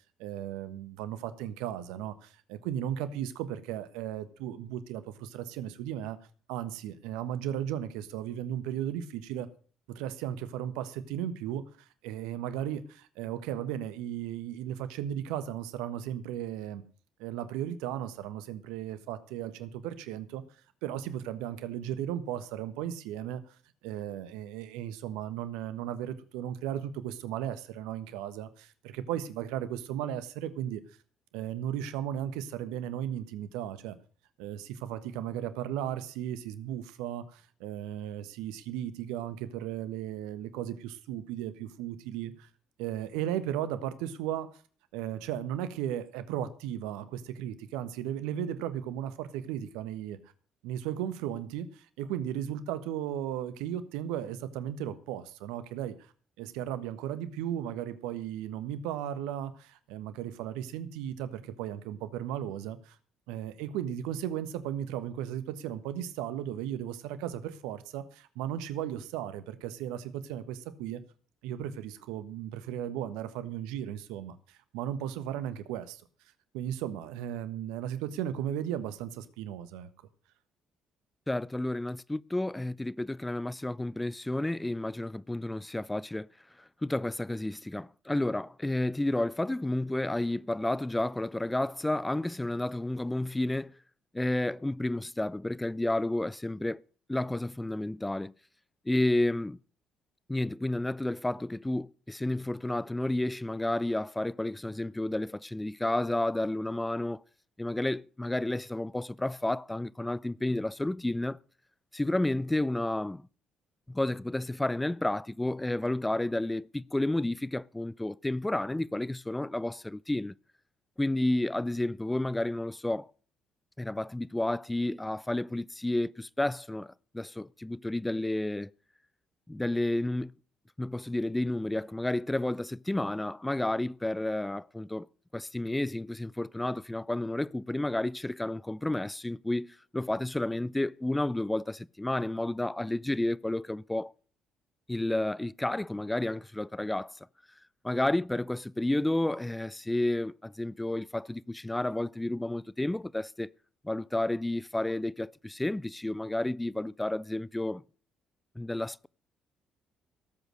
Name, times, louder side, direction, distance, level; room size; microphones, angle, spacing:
voice 1, 0.2-6.2 6.5-9.5 9.9-16.8 17.2-20.4 20.8-23.5 23.8-30.8 31.3-34.0 34.4-42.5 42.8-44.6 44.9-50.2 50.6-56.1 56.4-63.0 63.3-71.0 71.4-76.0 76.5-79.9, right 10 dB, 75° right, 1.3 m, -36 dB
voice 2, 81.3-86.3 86.8-93.7 94.1-96.8 97.1-98.3 98.9-99.6 100.3-107.2 107.6-111.4 111.9-113.3 113.9-120.3 121.0-123.1 123.8-128.7 129.5-130.3 130.8-135.1 135.3-144.1 144.9-147.2 147.8-153.5 153.8-157.8 158.6-159.1, left 1 dB, 10° left, 0.5 m, -31 dB
17.5 x 8.1 x 6.5 m
hypercardioid pair, 50°, 0 cm